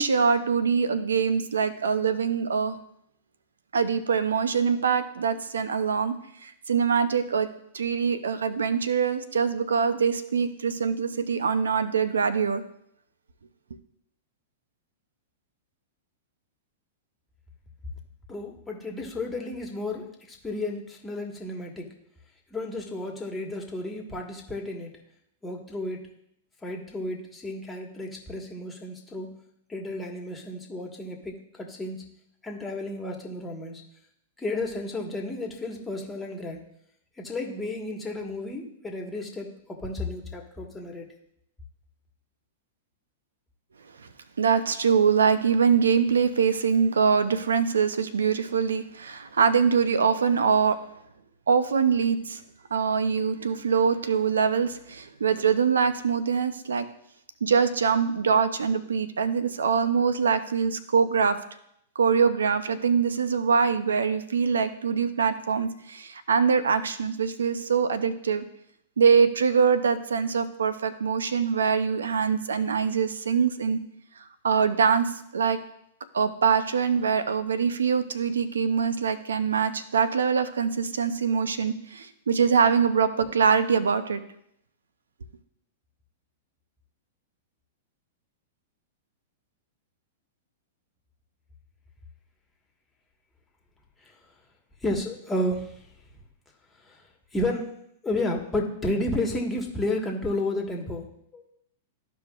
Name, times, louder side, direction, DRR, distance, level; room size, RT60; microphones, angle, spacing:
voice 1, 0.0-2.8 3.7-6.1 6.4-7.5 7.7-12.6 44.4-50.8 51.5-52.4 52.7-56.9 57.4-61.4 62.0-68.4 69.0-73.8 74.4-75.6 76.1-84.2, right 6 dB, 85° right, 12 dB, 0.5 m, -23 dB
voice 2, 18.3-21.9 22.5-24.9 25.4-26.1 26.6-29.4 29.7-32.1 32.4-33.8 34.4-36.6 37.2-41.1 94.0-94.2 94.8-95.9 96.8-97.1 97.3-97.7 98.0-101.0 101.3-101.5, left 1 dB, 10° left, 1 dB, 1.5 m, -32 dB
13.5 x 4.9 x 2.4 m, 0.73 s
hypercardioid pair, 115°, 0 cm